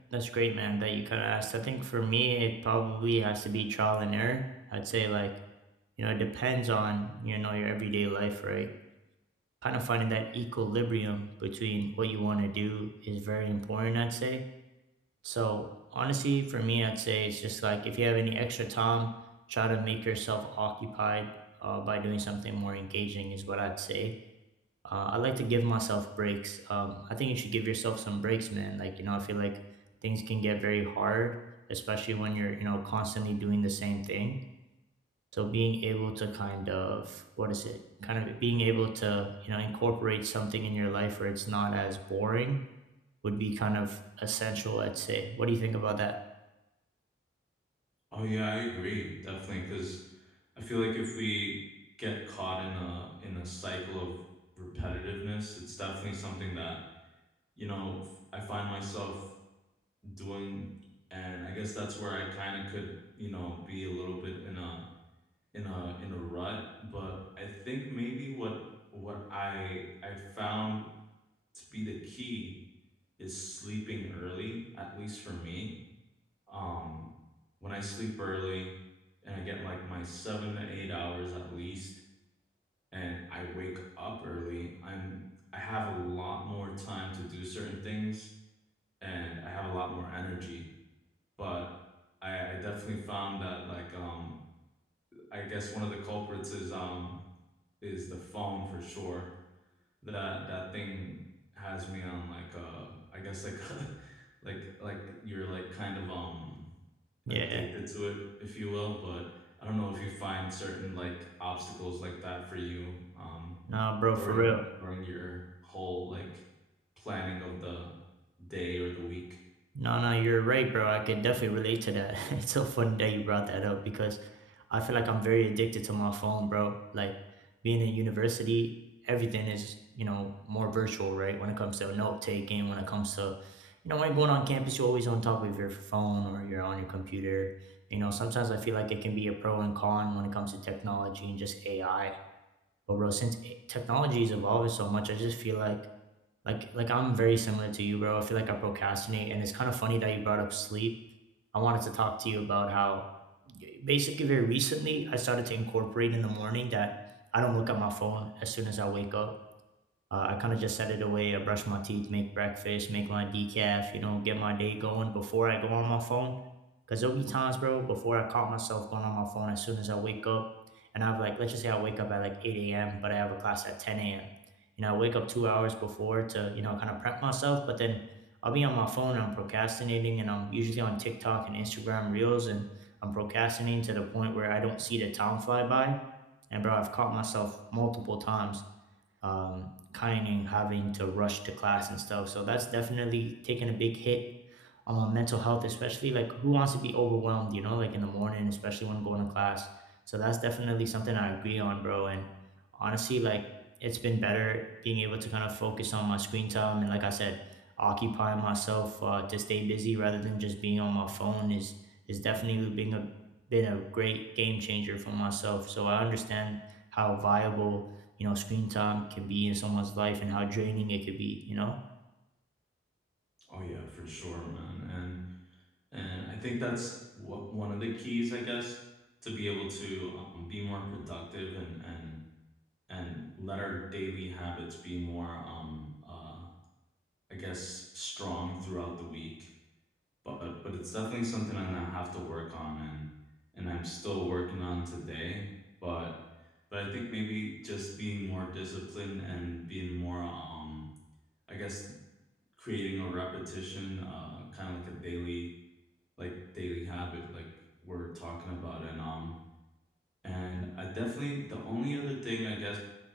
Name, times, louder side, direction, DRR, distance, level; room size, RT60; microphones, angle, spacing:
voice 1, 0.1-5.3 6.0-8.7 9.6-14.5 15.2-15.7 15.9-19.1 19.5-21.3 21.6-24.1 24.8-29.5 30.0-31.4 31.7-34.4 35.3-42.6 43.2-46.2 107.3-107.7 113.7-114.6 119.7-124.3 124.7-127.1 127.6-128.7 129.0-137.5 137.9-142.2 142.9-145.8 146.4-150.9 151.5-153.0 153.5-156.9 157.3-159.3 160.1-166.4 166.9-170.4 170.9-174.3 174.8-178.0 178.4-182.6 183.0-186.0 186.5-188.6 189.2-194.2 194.5-199.7 200.1-202.3 202.7-203.4 203.8-207.4 207.8-211.7 212.1-213.1 213.5-216.6 216.9-217.8 218.2-221.8, right 4 dB, 90° right, 9 dB, 0.4 m, -31 dB
voice 2, 48.1-50.0 50.6-51.6 52.0-54.2 54.6-56.8 57.6-58.0 58.3-59.2 60.0-60.7 61.1-64.8 65.5-68.6 68.9-70.9 71.5-72.5 73.2-75.7 76.5-77.1 77.6-78.7 79.2-81.9 82.9-85.2 85.5-88.3 89.0-90.6 91.4-91.7 92.2-94.3 95.3-97.2 97.8-99.3 100.0-101.2 101.5-106.7 107.3-111.1 111.4-113.6 114.2-116.4 117.0-117.9 118.4-119.4 223.5-225.2 225.9-228.8 229.2-232.2 232.9-236.5 237.3-239.5 240.2-243.0 243.5-245.4 245.8-246.1 246.7-250.9 251.5-251.8 252.6-255.5 256.2-257.5 257.8-259.3 260.2-262.8, equal, ahead, -4 dB, 1.5 m, -39 dB
6.4 x 4.0 x 4.7 m, 0.98 s
head